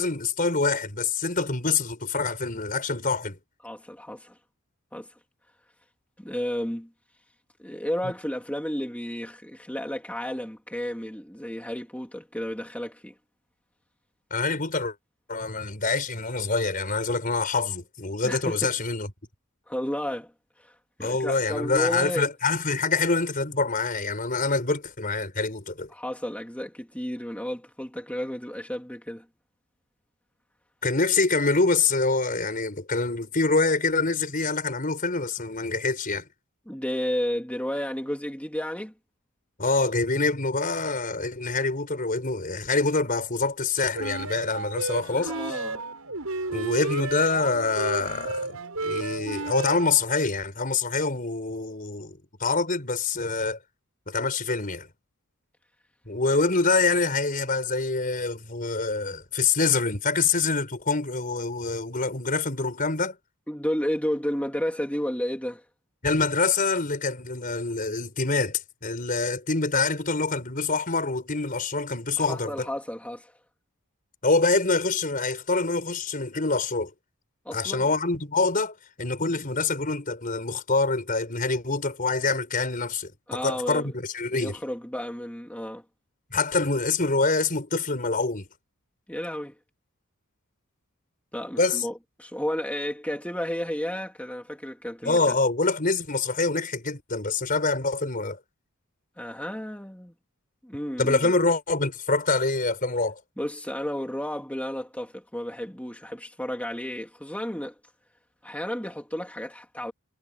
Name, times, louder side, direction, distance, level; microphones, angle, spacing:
voice 1, 0.0-3.4 8.0-8.1 14.3-14.9 15.3-19.1 21.0-25.9 30.8-36.3 39.6-45.6 46.5-53.6 54.1-54.9 56.1-63.1 66.0-72.7 74.2-76.9 77.5-84.6 86.3-88.5 91.6-91.9 95.0-98.4 101.0-103.2, left 3 dB, 40° left, 4.9 m, -25 dB
voice 2, 3.6-4.4 4.9-5.2 6.2-6.9 7.6-13.1 18.2-18.7 19.7-20.3 20.6-22.2 25.9-29.2 36.7-38.9 45.1-45.8 56.3-56.4 63.5-65.6 72.2-73.3 77.4-77.9 83.3-83.9 84.3-85.8 89.1-89.6 91.3-95.2 99.2-100.1 100.6-101.3 103.4-107.7 108.4-109.9, equal, 5° left, 3.0 m, -32 dB
sound 1, 44.0-50.1, right 2 dB, 80° right, 7.5 m, -32 dB
head